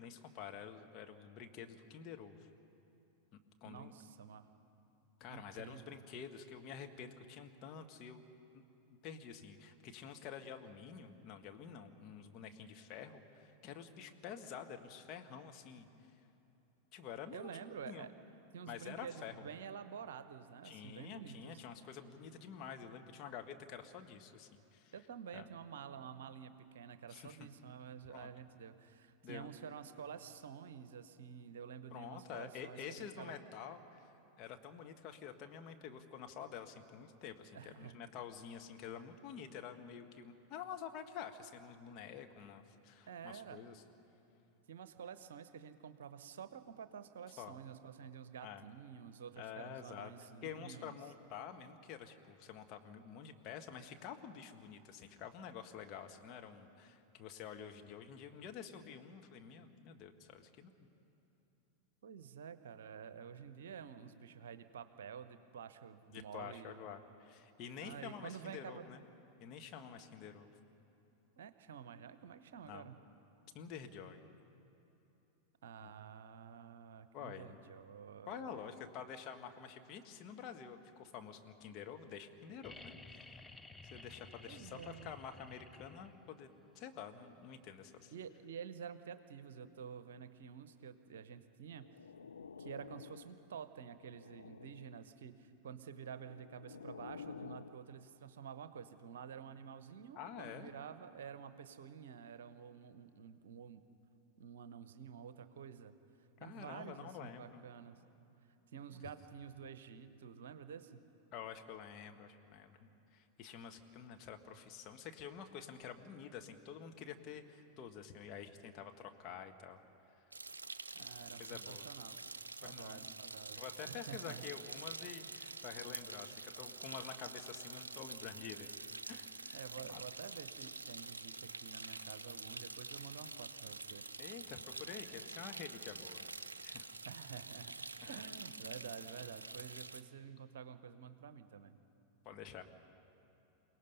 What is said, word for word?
Nem se compara, era, o- era os brinquedos do Kinder Ovo. Quando, Nossa, mano. cara, mas eram uns brinquedos que eu me arrependo que eu tinha tantos e eu perdi, assim. Porque tinha uns que era de alumínio, não, de alumínio não, uns bonequinhos de ferro, que eram os bichos pesados, eram uns ferrão, assim. Tipo, era Eu lembro, é, minúsculinho, é, tinha uns mas era brinquedos ferro. bem elaborados, né? Assim, bem Tinha, tinha, tinha bonitos. umas coisas bonitas demais. Eu lembro que eu tinha uma gaveta que era só disso, assim. Eu também tinha uma mala, uma malinha pequena que era só disso, mas a Pronto, gente deu. Tinha uns deu. que eram as coleções, assim, eu lembro de umas Pronto, é. E- coleções que Esses do ficava. metal era tão bonito que eu acho que até minha mãe pegou, ficou na sala dela, assim, por muito tempo, assim, que era uns metalzinhos, assim, que era muito bonito, era meio que, um- era umas obras de arte, assim, uns bonecos, umas, umas Era. coisas, Tinha umas coleções que a gente comprava só para completar as coleções, só. umas coleções de uns É, gatinhos, outras que eram é, uns exato. Porque uns pra anõezinhos. montar, mesmo que era, tipo, você montava um monte de peça, mas ficava um bicho bonito, assim, ficava um negócio legal, assim, não era um, que você olha hoje em dia, hoje em dia, um dia desse eu vi um, eu falei, meu, meu Deus do céu, isso aqui não... Pois é, cara. é- Hoje em dia é uns bichos raios de papel, de plástico De plástico, olha mole. lá. E nem Aí chama mais quando vem Kinder Ovo, né? acaba. E nem chama mais Kinder Ovo. É, chama mais já? Como é que chama Não. agora? Kinder Joy. Ah, Qual é? Kinder Qual é a Joy. lógica? Pra deixar a marca mais tipo, gente, se no Brasil ficou famoso com Kinder Ovo, deixa Kinder Ovo, né? Você deixar pra deixar Pois só pra ficar a é. marca americana, poder. Sei lá, não, não entendo essas. E, e eles eram criativos. Eu tô vendo aqui uns que eu- a gente tinha, que era como se fosse um totem, aqueles indígenas que quando você virava ele de cabeça para baixo, de um lado para o outro, eles se transformavam em uma coisa. Tipo, um lado era um animalzinho, Ah, quando é? virava era uma pessoinha, era um, um, um, um, um um anãozinho, uma outra coisa. Tem Caramba, vários não assim lembro. bacanas. Tinha uns gatinhos do Egito, lembra desse? Eu acho que eu lembro, acho que eu lembro. E tinha umas, eu não lembro se era profissão, não sei que tinha alguma coisa também que era bonita, assim, que todo mundo queria ter todos, assim, e aí a gente tentava trocar e tal. Ah, era Coisa boa. sensacional. Pois não. Saudades, Eu vou até pesquisar saudades. aqui algumas e pra relembrar, assim, que eu tô com umas na cabeça assim, mas não tô lembrando direito. É, eu vou, vou até ver se se ainda existe aqui na minha casa algum, depois eu mando uma foto pra você. Eita, procurei, que é uma relíquia boa. Verdade, verdade. Depois, depois se você encontrar alguma coisa, manda pra mim também. Pode deixar.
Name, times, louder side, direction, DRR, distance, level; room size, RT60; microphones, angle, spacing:
voice 1, 0.0-2.5 3.3-3.9 5.2-8.2 8.5-8.6 9.0-15.9 16.9-17.6 17.8-18.1 18.7-19.5 20.6-24.9 25.3-25.5 27.1-27.5 28.1-28.3 29.2-29.5 31.9-43.8 47.4-47.6 48.4-48.6 49.4-50.1 50.4-60.7 66.1-69.0 69.4-70.5 72.6-72.9 73.5-74.2 75.8-75.9 77.1-77.6 78.3-83.5 83.8-86.5 86.7-88.1 100.1-100.7 106.4-107.6 108.9-109.0 111.3-119.8 120.2-120.3 120.9-121.9 122.6-123.1 123.5-128.7 129.0-130.0 134.2-136.2 136.6-136.9 138.0-138.2 142.2-142.6, left 8 dB, 40° left, 5 dB, 1.5 m, -49 dB
voice 2, 3.6-4.5 5.3-6.0 17.3-18.1 18.5-21.6 24.9-33.3 37.5-38.0 43.1-43.6 44.7-50.9 62.0-66.8 67.8-68.8 71.4-73.0 75.6-78.6 84.4-85.1 88.1-91.8 92.6-103.8 104.4-105.9 106.4-108.0 108.7-111.0 121.0-122.2 122.6-124.5 126.2-126.4 127.0-127.1 129.5-134.1 137.0-141.8, right 7 dB, 60° right, 12 dB, 0.9 m, -50 dB
sound 1, 82.6-86.4 88.1-88.2, left 3 dB, 5° left, 0.7 m, -55 dB
sound 2, 91.7-93.5 93.9-95.0 95.9-97.8, left 6 dB, 70° left, 0.5 m, -51 dB
sound 3, 120.3-140.0, right 3 dB, 75° right, 0.6 m, -47 dB
28.5 x 18.0 x 5.6 m, 3.0 s
figure-of-eight pair, 90°, 0 cm